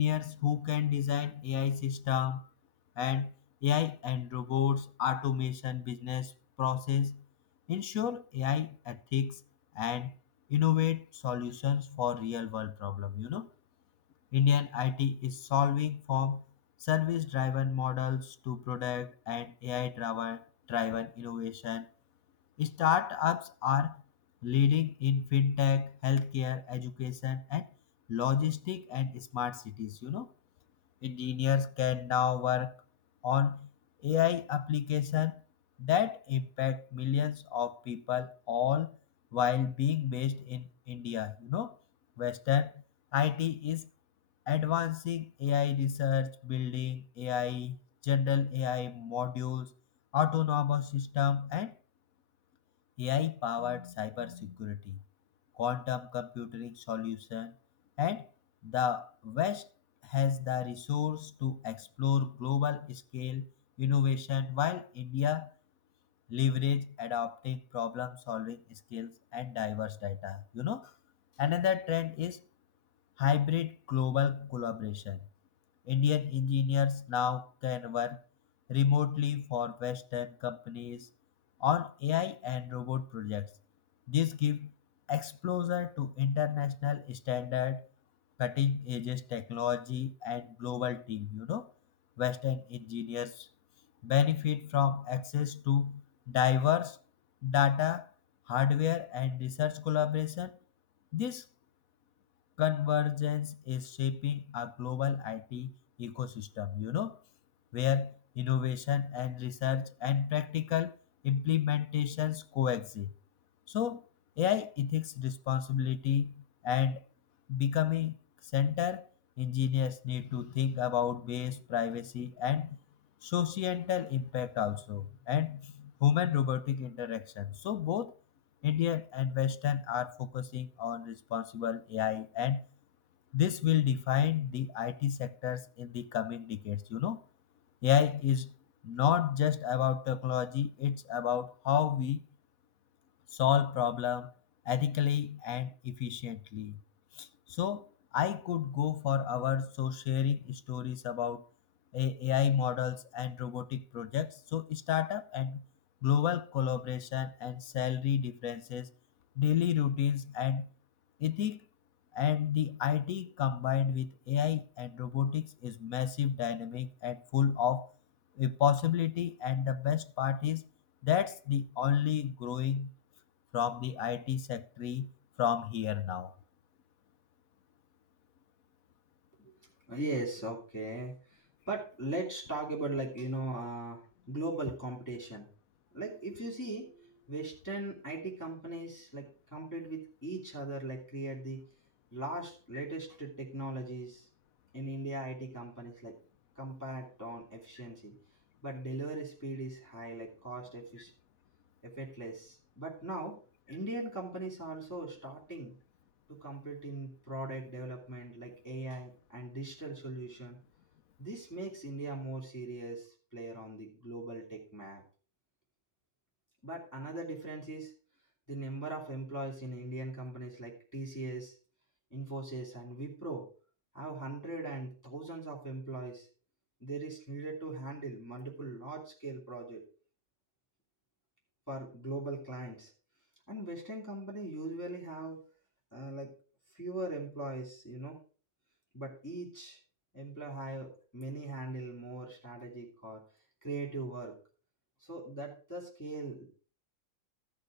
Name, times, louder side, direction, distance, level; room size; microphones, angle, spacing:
voice 1, 0.0-2.5 3.0-3.3 3.6-6.3 6.6-7.2 7.7-9.4 9.7-10.1 10.5-13.5 14.3-16.4 16.8-21.9 22.6-24.0 24.4-27.7 28.1-30.3 31.0-32.8 33.2-33.7 34.0-35.4 35.8-38.9 39.3-41.7 42.2-42.8 43.1-43.9 44.5-47.8 48.0-49.7 50.1-51.7 53.0-55.0 55.6-57.5 58.0-58.3 58.6-59.7 60.0-63.5 63.8-65.5 66.3-70.9 71.4-72.4 73.2-75.2 75.9-78.2 78.7-81.1 81.6-83.5 84.1-84.7 85.1-87.9 88.4-91.7 92.2-93.5 94.0-97.0 97.4-98.1 98.5-100.5 101.1-101.4 102.6-107.2 107.7-110.9 111.2-113.1 113.7-114.0 114.4-117.0 117.5-118.1 118.5-119.1 119.4-122.8 123.2-128.1 128.6-132.7 133.3-137.2 137.8-138.5 138.8-142.2 143.3-144.3 144.7-146.8 147.2-147.8 148.1-151.4 151.9-155.6 156.0-158.9 159.4-160.7 161.2-161.6 162.1-167.9 168.4-170.6 171.0-172.9 173.5-175.1 175.4-176.3, left 9 dB, 90° left, 1.1 m, -31 dB
voice 2, 179.9-185.5 185.9-191.6 192.1-194.3 194.7-196.1 196.6-198.1 198.6-201.1 201.8-203.4 203.7-205.8 206.3-210.6 211.2-215.0 216.6-217.9 218.5-221.6 222.1-223.4 223.9-226.3 226.8-229.8 231.7-232.9 233.5-235.4 235.9-236.3 236.7-238.2 238.9-239.8 240.1-243.2 243.6-244.3 245.0-246.5, right 2 dB, 10° left, 2.7 m, -40 dB
13.5 x 6.6 x 4.8 m
omnidirectional pair, 1.4 m